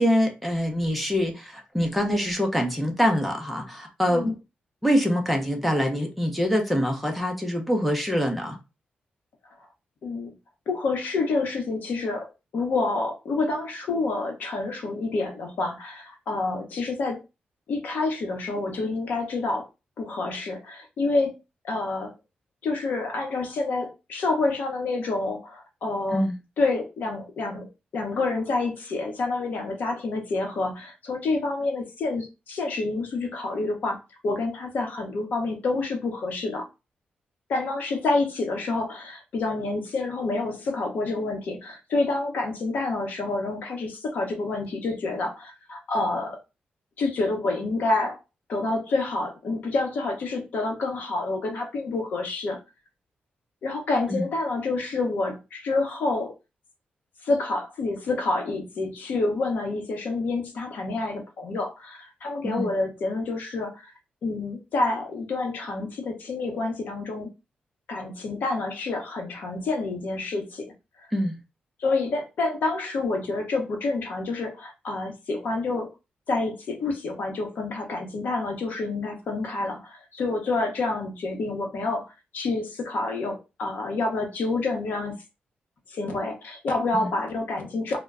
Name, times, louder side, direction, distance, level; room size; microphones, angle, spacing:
voice 1, 0.0-4.3 4.8-8.6 26.1-26.3 54.1-54.3 62.4-62.7 71.1-71.3 86.9-87.1, equal, ahead, 0.5 m, -24 dB
voice 2, 10.0-10.4 10.7-12.3 12.5-17.2 17.7-19.7 20.0-21.4 21.6-22.1 22.6-26.3 26.6-27.7 27.9-34.0 34.2-36.6 37.5-46.4 47.0-48.2 48.5-52.6 53.6-56.3 57.2-63.9 64.2-67.3 67.9-70.7 71.8-75.9 76.3-82.0 82.3-85.2 85.9-88.0, left 3 dB, 65° left, 0.8 m, -28 dB
2.1 x 2.1 x 3.5 m
wide cardioid pair, 160°, 3 cm